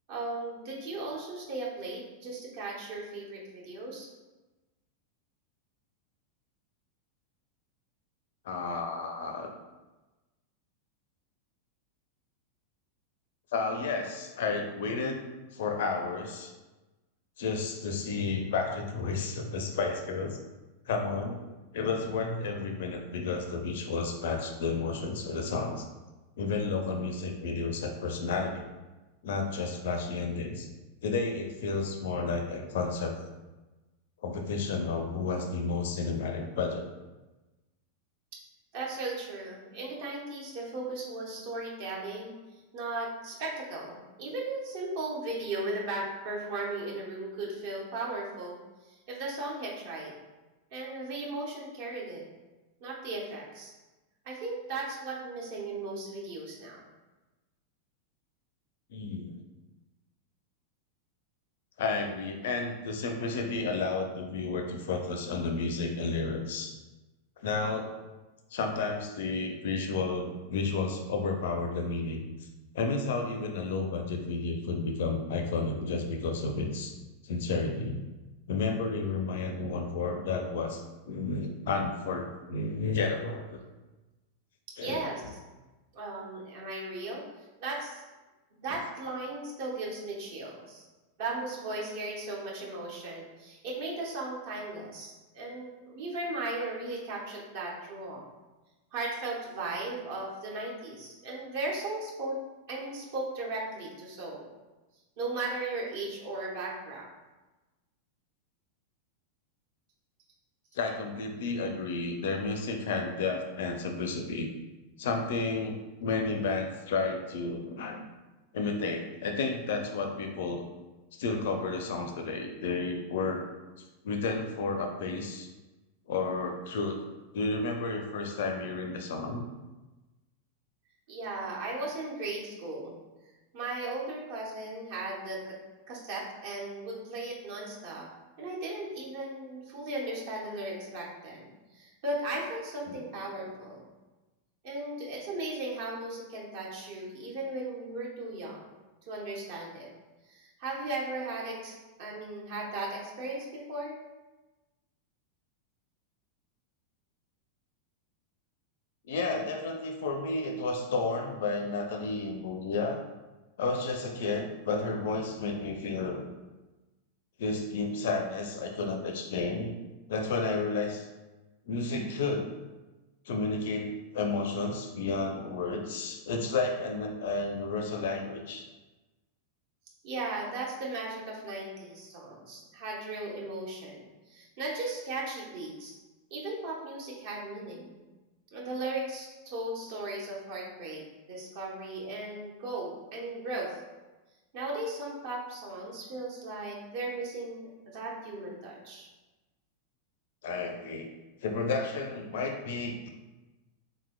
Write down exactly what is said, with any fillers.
Um, did you also stay up late just to catch your favorite videos? Uh, uh, yes, I waited for hours just to see Backstreet Boys of the Spice Girls. Come on. It was worth every minute because the visuals matched the emotions of the songs. Even local music videos had personality, not just flashy endings. Today, it feels more like a concept competition of who has the most cinematic budget. That's so true. In the nineties, the focus was storytelling, not spectacle. Even a simple video with a band performing in a room could feel powerful if the song hit right, and the emotion carried it, not the effects. I think that's what's missing in most videos now. Mm. I agree. And the simplicity allowed the viewer to focus on the music and lyrics. Now, sometimes the visual visuals overpower the meaning. I miss how even a low budget video could become iconic just because of its sincerity. Remember River Maya two one four? That was unforgettable. Yes. Um, am I real? That's that line still gives me chills. Bamboo's voice carried so much emotion. It made the song timeless. And River Maya really captured that raw, heartfelt vibe of the nineties. And their song spoke I mean spoke directly to soul, no matter your age or background. I completely agree. Their music had depth and simplicity, something many bands tried to imitate. I think that's what people still cover the songs today. They were written for a pace or truth. Do you remember your first time hearing the song? Yeah, I was in grade school. My older cousin had the ca- cassette and would play it nonstop, and I didn't even fully understand the lyrics back then. But I felt something powerful. And it's amazing how music can touch you even when we're too young to understand it. Have you ever had ex- I mean had that experience before? Yeah, definitely for me, it was Torn by Natalie Imbruglia. I was just a kid, but her voice made me feel this deep sadness I could not explain. That's when I realized music could communicate emotions beyond words. It's like an, an universal language. Yeah, that's the magic of nineties songs. Had real emotion. Not just catchy beats. Even pop music had meaning. And the lyrics told stories of heartbreak, discovery, and go, I mean growth. Nowadays some pop songs feels like they're missing that human touch. I agree. The production might be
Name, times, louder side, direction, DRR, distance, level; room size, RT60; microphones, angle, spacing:
voice 1, 0.1-4.1 38.7-42.3 42.7-48.6 49.1-50.1 50.7-52.2 52.8-53.7 54.2-56.8 84.8-85.2 85.9-87.2 87.6-88.0 88.6-90.8 91.2-98.2 98.9-102.4 102.7-104.5 105.2-107.1 131.1-132.9 133.5-135.6 135.9-138.1 138.4-143.9 144.6-148.7 149.1-149.9 150.3-153.9 180.0-186.0 186.3-188.0 188.5-191.0 191.3-193.8 194.5-199.1, right 2 dB, 50° right, -3 dB, 0.9 m, -37 dB
voice 2, 8.4-9.5 13.5-15.2 15.5-16.5 17.4-20.4 20.9-25.9 26.4-28.7 29.2-30.7 31.0-33.2 34.2-36.9 58.9-59.4 61.8-66.7 67.4-67.9 68.5-72.5 72.7-76.9 77.2-78.0 78.5-83.6 84.8-85.1 110.7-114.5 115.0-118.0 118.5-120.7 121.1-123.5 124.0-125.5 126.1-127.0 127.3-129.5 142.9-143.1 159.1-163.0 163.6-166.2 167.4-169.7 170.1-171.1 171.7-172.5 173.3-178.7 200.4-201.1 201.4-203.1, left 4 dB, 55° left, 5 dB, 0.4 m, -32 dB
3.6 x 3.2 x 2.3 m, 1.1 s
figure-of-eight pair, 90°, 0 cm